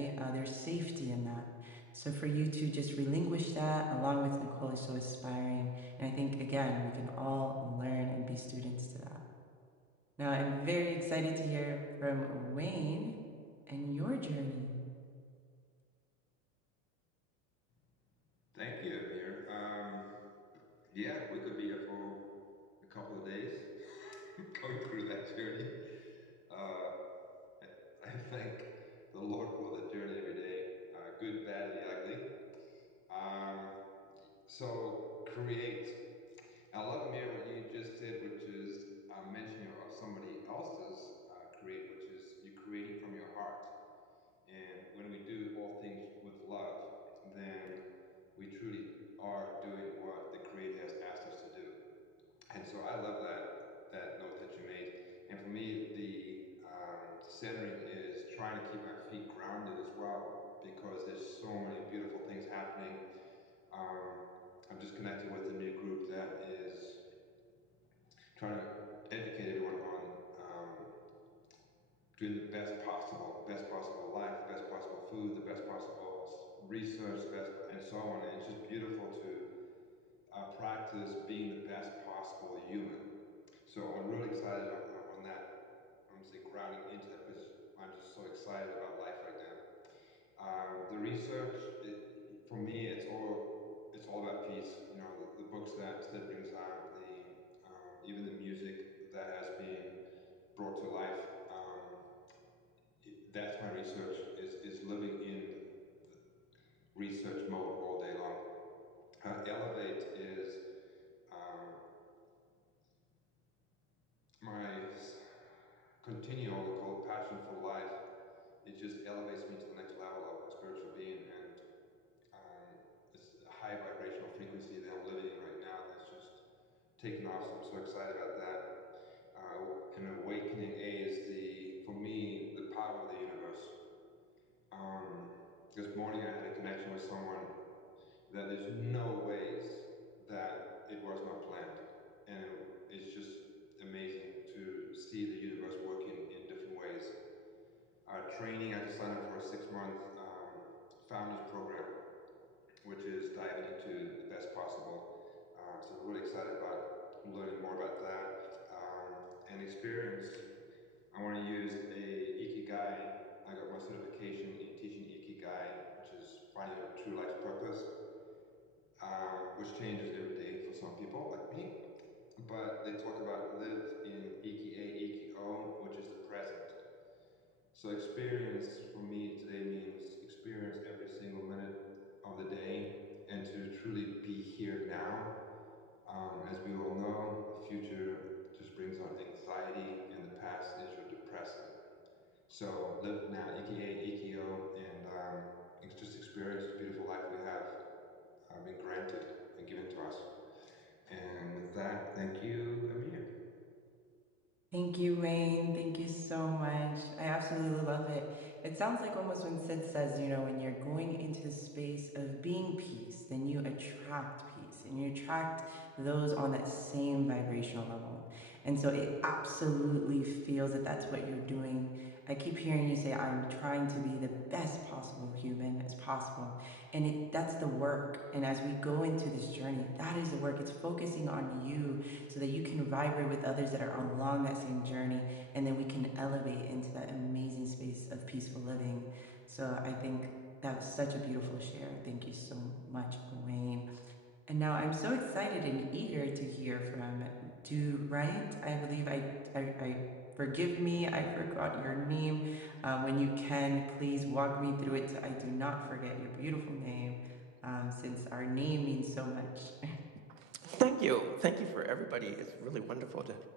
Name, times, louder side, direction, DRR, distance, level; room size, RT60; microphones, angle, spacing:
voice 1, 0.0-9.2 10.2-13.2 13.7-14.8 204.7-228.0 228.3-240.3 240.6-244.1 244.5-249.3 249.5-250.0 250.4-257.4 257.6-260.0, equal, 5° right, 1 dB, 0.7 m, -37 dB
voice 2, 18.5-20.2 20.5-20.6 20.9-22.2 22.9-27.0 27.6-32.2 32.7-33.8 34.2-35.0 35.3-36.0 36.4-43.6 44.4-46.9 47.2-47.8 48.4-48.9 49.2-51.7 52.5-53.6 53.9-60.3 60.6-63.4 63.7-64.2 64.7-67.0 68.1-68.7 69.1-70.9 71.5-71.6 72.2-79.5 80.3-83.1 83.5-85.4 86.1-93.4 93.9-97.4 97.6-98.7 99.1-100.2 100.6-102.0 102.3-102.4 103.0-105.6 106.1-106.2 106.9-108.4 109.2-110.6 111.3-111.8 114.4-118.0 118.6-121.5 122.3-122.8 123.1-126.3 127.0-128.6 128.9-133.7 134.7-135.3 135.7-137.5 138.0-139.8 140.3-140.6 140.9-141.8 142.3-143.4 143.8-147.1 148.1-150.6 151.1-151.9 152.8-155.0 155.5-156.8 157.2-160.4 160.7-160.8 161.1-163.1 163.4-167.9 169.0-171.7 172.4-176.6 177.7-181.7 182.2-182.9 183.2-185.3 186.0-188.2 188.5-191.7 192.5-195.5 195.8-197.7 198.4-199.3 199.6-203.3, left 2 dB, 30° left, 1 dB, 1.2 m, -44 dB
voice 3, 260.4-263.4, right 8 dB, 80° right, 11 dB, 0.6 m, -35 dB
8.2 x 3.4 x 6.0 m, 2.3 s
supercardioid pair, 120°, 41 cm